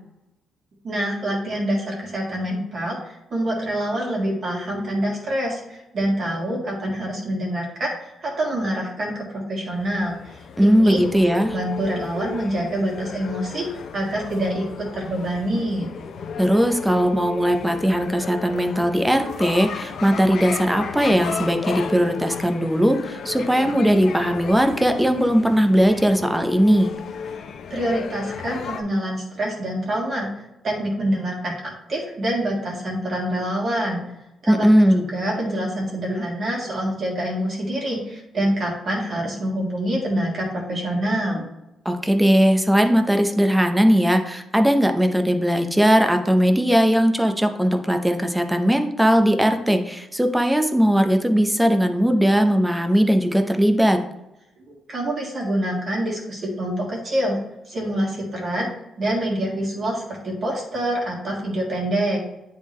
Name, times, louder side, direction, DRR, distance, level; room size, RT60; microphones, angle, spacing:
voice 1, 0.8-11.0 11.5-15.9 27.7-34.0 34.4-41.4 54.7-57.4 57.7-58.7 59.0-62.2, right 1 dB, 40° right, -3 dB, 1.7 m, -26 dB
sound 1, 9.7-28.8, left 6 dB, 55° left, 0.6 m, -34 dB
voice 2, 10.6-11.5 16.4-26.9 34.5-35.1 41.9-54.0, equal, 5° right, 6 dB, 0.6 m, -19 dB
9.7 x 3.6 x 3.1 m, 0.91 s
cardioid pair, 155°, 0 cm